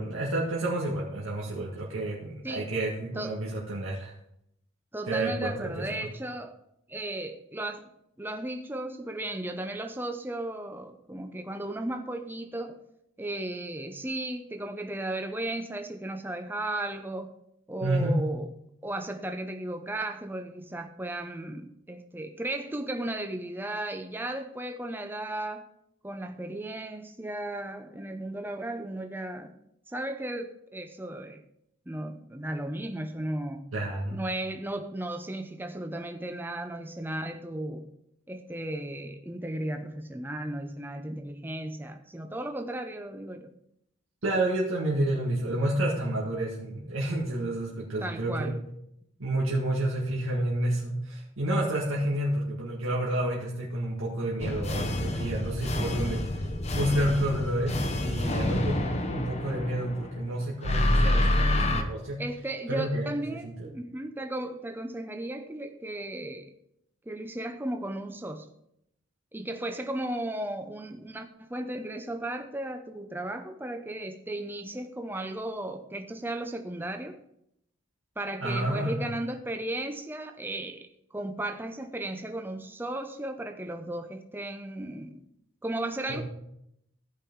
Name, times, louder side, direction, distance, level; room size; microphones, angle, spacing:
voice 1, 0.0-4.1 5.1-6.0 17.8-18.2 33.7-34.2 44.2-48.5 49.2-56.4 56.7-62.2 62.7-63.1 63.4-63.7 78.4-79.0 86.1-86.2, right 1 dB, 80° right, 1.8 m, -29 dB
voice 2, 4.9-6.5 6.9-7.9 8.2-12.8 13.2-17.3 17.7-18.5 18.8-25.6 26.0-29.5 29.9-31.4 31.9-33.7 34.1-37.9 38.3-43.5 48.0-48.6 62.2-66.5 67.1-68.5 69.3-77.2 78.2-85.2 85.6-86.2, right 1 dB, 10° right, 0.6 m, -35 dB
sound 1, 54.4-60.2 60.6-61.8, left 1 dB, 30° left, 0.8 m, -28 dB
14.5 x 5.5 x 4.6 m
head